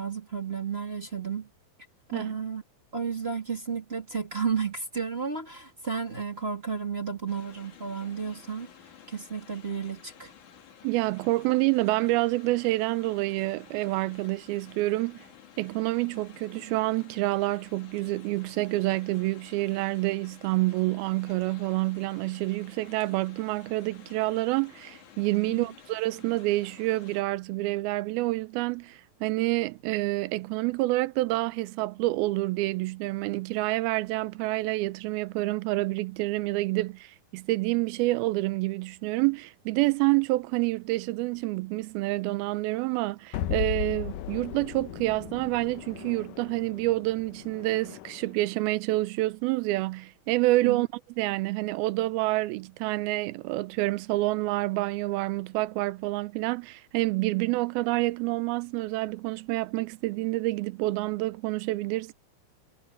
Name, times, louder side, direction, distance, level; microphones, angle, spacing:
voice 1, 0.0-1.5 2.1-2.6 2.9-8.7 9.1-10.3 25.4-25.7 50.6-50.9, right 6 dB, 20° right, 1.8 m, -32 dB
sound 1, 7.3-27.2, left 8 dB, 55° left, 3.4 m, -53 dB
voice 2, 10.8-15.2 15.6-50.9 51.2-62.1, right 20 dB, 80° right, 2.5 m, -28 dB
Hard Stomp Sound, 43.3-48.4, left 12 dB, 80° left, 1.9 m, -37 dB
omnidirectional pair, 4.6 m